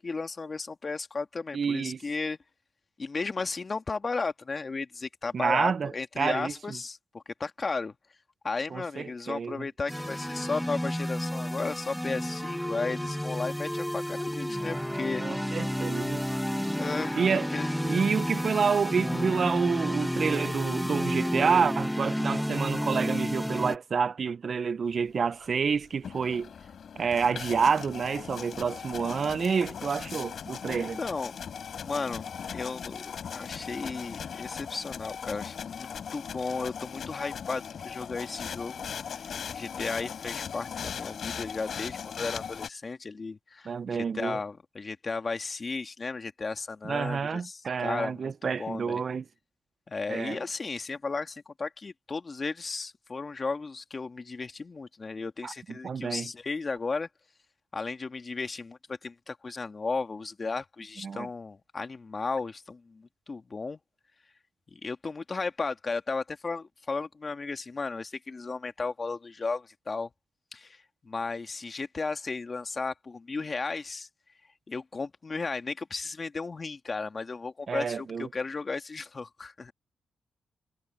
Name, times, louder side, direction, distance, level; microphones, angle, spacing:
voice 1, 0.0-2.4 3.0-7.9 8.4-15.2 16.8-17.2 17.5-17.7 29.8-29.9 30.6-31.4 31.8-49.0 49.9-57.1 57.7-63.8 64.7-70.1 70.5-74.1 74.7-79.7, left 4 dB, 35° left, 2.1 m, -35 dB
voice 2, 1.5-2.0 5.3-6.8 8.7-9.6 15.2-16.2 17.2-17.5 17.8-26.5 27.0-31.0 43.7-44.4 46.8-49.2 50.1-50.4 55.4-55.5 55.8-56.3 61.0-61.3 77.7-78.3, right 6 dB, 55° right, 0.5 m, -28 dB
sound 1, 9.9-23.8, equal, 5° left, 1.2 m, -31 dB
sound 2, 25.8-42.7, left 7 dB, 65° left, 3.5 m, -39 dB
sound 3, 25.8-26.1, right 10 dB, 90° right, 7.7 m, -61 dB
cardioid pair, 80°, 0 cm